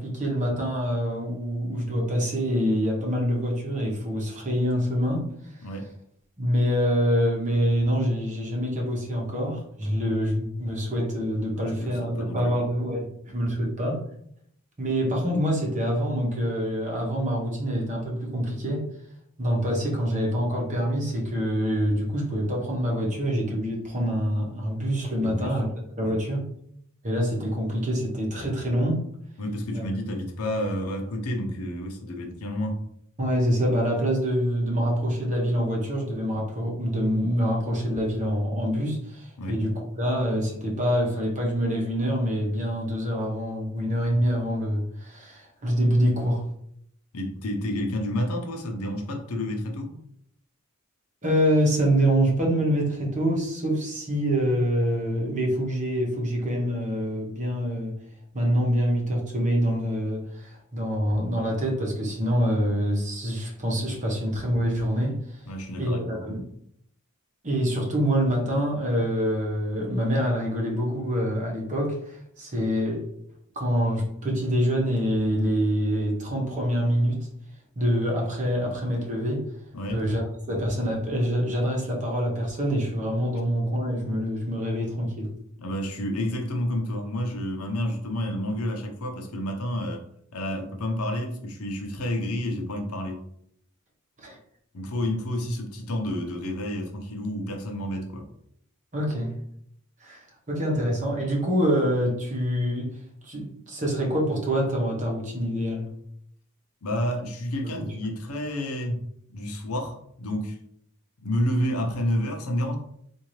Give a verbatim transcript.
Compliqué le matin euh, où, où je dois passer et il y a pas mal de voitures et il faut se frayer un chemin. Ouais. Mais, euh, mais non, j'ai j'ai jamais cabossé encore. Je, le- je me souhaite euh, de pas le Tu le faire, souhaites de pas non pas plus? avoir de... Ouais, je me le souhaite pas. Mais par contre, moi, c'était avant. Donc euh, avant, ma routine, elle était un peu plus compliquée. Dans le passé, quand j'avais pas encore le permis, c'est que du coup, je pouvais pas prendre ma voiture et j'étais obligé de prendre un, un bus le Le matin à la bus. place de la voiture. Et là, c'était compliqué, c'était très très long. Oui, parce que tu m'as dit t'habites pas euh, à côté, donc euh, ouais, ça devait être bien loin. Ouais, c'est ça. Bah, à la place de, de me rapprocher de la ville en voiture, je devais me, rappro- de me rapprocher de la ville en, en bus. Et Ouais. du coup, là, euh, c'était pas, il fallait pas que je me lève une heure, mais bien deux heures avant, ou une heure et demie avant le, le début des cours. Et t'es, t'es quelqu'un du matin, toi? Ça te dérange pas de te lever très tôt? Euh, ça me dérange pas de me lever très tôt, sauf si, euh, mais il faut que j'ai, faut que j'ai quand même euh, bien, euh, maintenant bien huit heures de sommeil dans le, dans, dans la tête, parce que sinon, euh, si je pense que je passe une très mauvaise journée. Ouais, je suis d'accord Et, avec toi. Et surtout, moi, le matin, euh, ma mère, elle rigolait beaucoup euh, à l'époque. C'est quand je petit déjeune et les trente premières minutes de, après, après m'être levé, Ouais. euh, j'adresse la personne à- j'a- j'adresse la parole à personne et je suis vraiment dans mon coin et je me, je me réveille tranquille. Ah bah, je suis exactement comme toi. Moi, je, ma mère, justement, elle m'engueule à chaque fois parce que le matin, euh, elle, elle peut pas me parler parce que je suis, je suis très aigri et j'ai pas envie de parler. Il me faut, il me faut aussi ce petit temps de, de réveil euh, tranquillou où personne m'embête, quoi. Ok, ok, intéressant. Et du coup, euh, tu, tu, ça serait quoi pour toi ta, ta routine idéale? Bah, je suis quelqu'un qui est très du soir, donc me lever après neuf heures, ça me dérange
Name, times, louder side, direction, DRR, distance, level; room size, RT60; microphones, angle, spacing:
voice 1, 0.0-5.3 6.4-13.1 13.3-14.0 14.8-18.9 19.4-25.7 26.0-26.4 27.0-29.0 29.7-29.8 33.2-46.4 51.2-57.9 58.3-65.4 65.8-66.4 67.4-73.1 73.5-77.3 77.8-79.4 79.9-80.2 80.5-85.3 94.2-94.4 98.9-99.3 100.0-102.9 103.2-105.9, equal, 35° right, -2 dB, 1.1 m, -25 dB
voice 2, 11.5-12.7 25.2-25.6 26.0-26.1 29.4-32.8 39.4-39.6 47.1-50.0 65.5-66.3 79.7-80.1 85.6-93.3 94.7-98.3 106.8-109.0 109.3-110.6 111.2-112.7, equal, 80° left, 3 dB, 0.7 m, -30 dB
3.6 x 2.7 x 3.1 m, 0.70 s
head